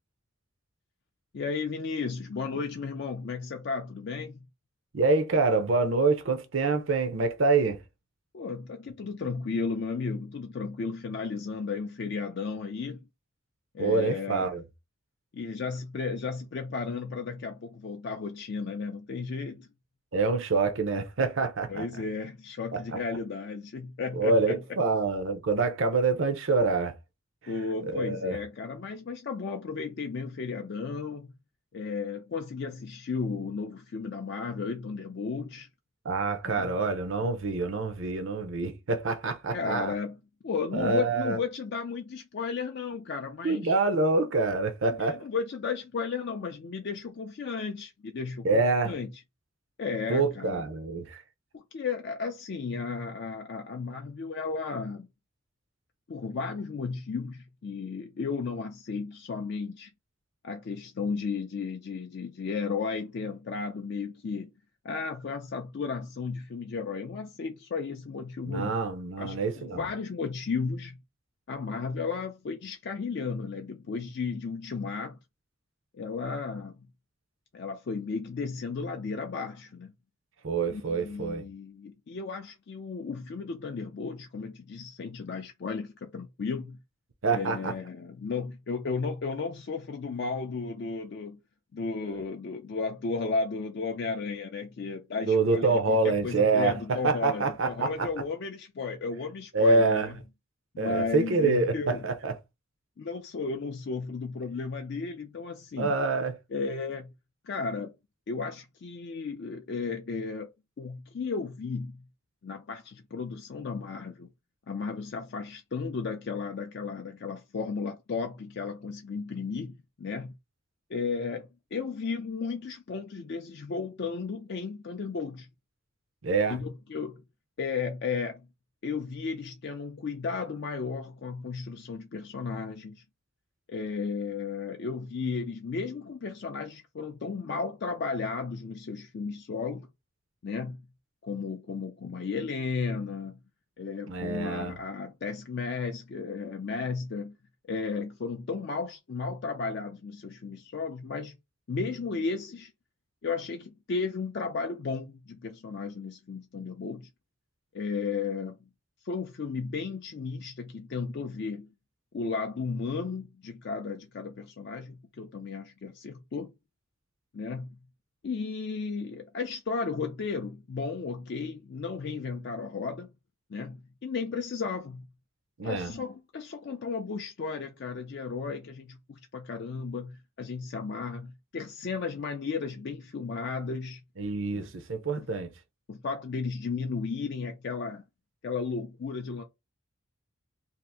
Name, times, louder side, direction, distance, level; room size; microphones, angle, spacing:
voice 1, 1.3-4.5 8.3-13.0 13.7-14.6 15.3-19.7 21.7-24.6 27.5-31.3 31.7-35.7 36.4-36.7 39.5-43.8 45.0-49.1 49.8-50.6 51.5-55.1 56.1-59.9 60.4-64.5 64.8-68.8 69.2-71.0 71.5-75.2 76.0-76.8 77.5-79.9 80.7-86.8 87.3-91.4 91.7-100.1 100.7-102.1 103.0-105.9 106.5-107.1 107.4-107.9 108.3-110.5 110.8-112.0 112.4-114.3 114.7-120.3 120.9-121.4 121.7-125.5 126.5-127.2 127.6-128.4 128.8-133.0 133.7-139.9 140.4-140.8 141.2-143.3 143.8-147.4 147.7-151.3 151.7-152.7 153.2-157.1 157.7-158.7 159.0-161.7 162.1-166.5 167.3-167.8 168.2-173.1 173.5-175.1 175.6-184.0 184.5-184.7 185.2-185.3 185.9-188.0 188.4-189.4, left 4 dB, 50° left, 0.4 m, -34 dB
voice 2, 4.9-7.8 13.8-14.6 20.1-21.8 22.7-22.8 24.2-26.9 27.9-28.4 36.0-39.9 40.7-41.4 43.4-45.2 48.4-48.9 50.1-51.2 68.5-69.8 80.4-81.4 87.2-87.7 95.3-97.9 99.5-100.1 100.8-102.3 105.8-106.3 126.2-126.6 144.1-144.8 175.6-175.9 184.2-185.5, right 3 dB, 65° right, 0.6 m, -26 dB
2.7 x 2.4 x 3.4 m
head